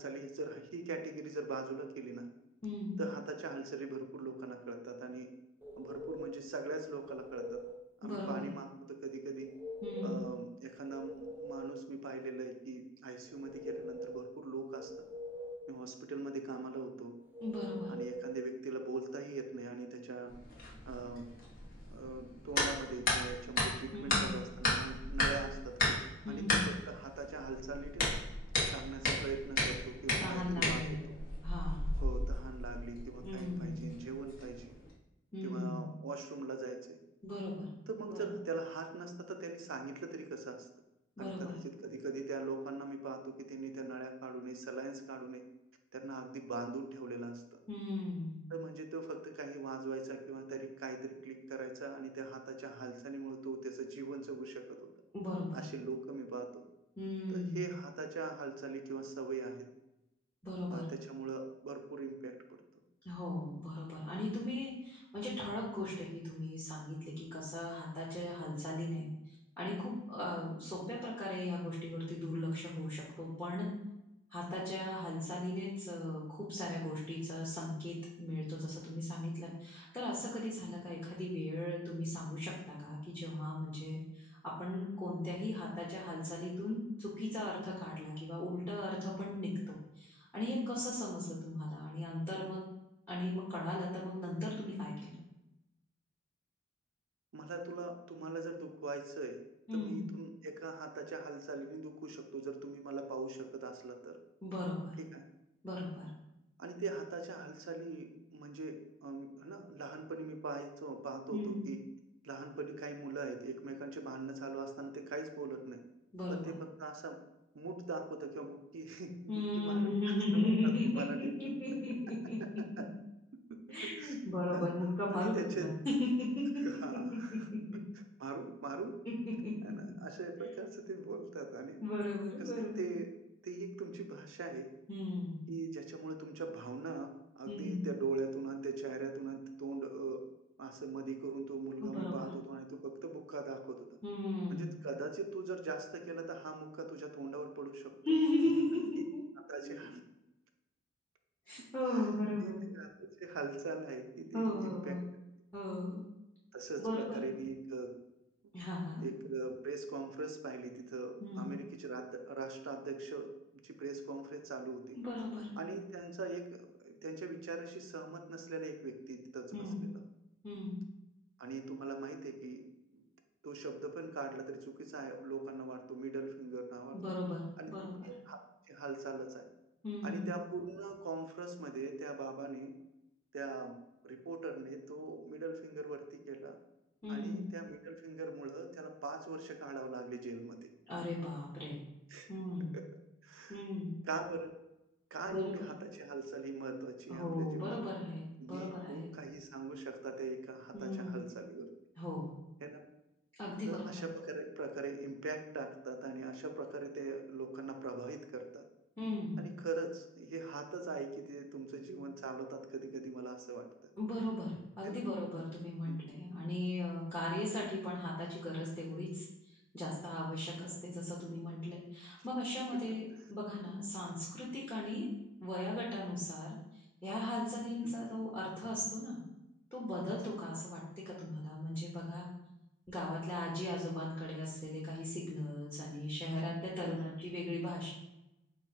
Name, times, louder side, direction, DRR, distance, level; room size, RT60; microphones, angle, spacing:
voice 1, 0.0-2.3 3.0-5.3 5.8-7.6 8.0-9.5 10.0-14.9 15.7-17.2 17.9-20.3 20.9-21.3 21.9-26.0 26.2-28.2 28.6-31.2 32.0-34.8 35.4-37.0 37.9-40.7 41.2-45.4 45.9-47.4 48.5-54.9 55.5-56.6 57.3-59.7 60.7-62.6 97.3-99.4 99.7-104.2 105.0-105.2 106.6-111.8 112.2-115.8 116.3-117.2 117.5-119.9 120.3-121.3 122.8-122.9 123.8-124.2 124.5-124.7 125.1-125.7 126.6-127.4 128.2-129.0 129.6-131.8 132.4-133.1 133.4-134.7 135.5-140.2 140.6-143.9 144.5-148.2 149.5-150.0 151.9-152.0 152.4-155.0 156.5-157.9 159.0-163.3 163.6-165.0 165.6-169.9 171.4-172.7 172.9-173.0 173.4-177.0 177.6-177.7 178.0-178.4 178.7-179.4 180.0-182.7 183.3-183.8 184.0-186.6 187.1-190.7 192.1-192.3 192.7-192.8 193.2-193.6 194.1-194.5 195.1-197.9 198.4-201.7 202.6-202.8 203.7-208.6 209.4-213.7 214.8-215.0 215.9-216.0 222.7-222.8 227.8-228.1 236.3-236.5 236.8-237.1, right 3 dB, 90° right, 6 dB, 0.5 m, -42 dB
voice 2, 2.6-3.0 8.0-8.5 9.8-10.2 17.4-17.9 23.9-24.3 26.2-26.7 30.2-31.1 31.4-32.0 33.2-33.9 35.3-35.9 37.2-37.7 38.1-38.3 41.2-41.6 47.7-48.4 55.1-55.6 57.0-57.6 60.4-60.8 63.0-69.1 69.6-73.7 74.3-92.6 93.1-95.1 99.7-100.0 104.4-105.0 105.6-106.1 111.3-111.6 116.1-116.5 119.3-122.9 123.7-126.7 126.9-127.8 129.0-129.8 131.8-132.9 134.9-135.5 137.5-137.8 141.8-142.3 144.0-144.7 148.0-149.2 149.8-149.9 151.5-152.6 154.3-155.0 155.5-156.0 156.8-157.3 158.5-159.0 161.2-161.5 164.9-165.5 169.5-169.8 170.4-170.8 176.9-178.1 179.8-180.3 187.0-187.4 190.9-191.8 192.3-192.7 193.5-193.9 195.2-195.7 197.1-199.1 200.7-201.2 202.0-202.3 203.4-204.0 209.0-209.4 214.0-219.2 219.7-225.1 225.4-226.6 227.0-229.2 229.7-232.3 232.9-237.9, left 1 dB, 10° left, -6 dB, 0.9 m, -38 dB
sound 1, 5.6-6.5 6.9-7.8 9.4-10.4 10.7-11.9 13.3-14.3 14.7-15.8 17.3-18.4, equal, 10° right, 0.3 m, -44 dB
sound 2, 20.3-34.9, left 2 dB, 50° left, 1.0 m, -36 dB
4.6 x 2.2 x 4.1 m, 0.88 s
head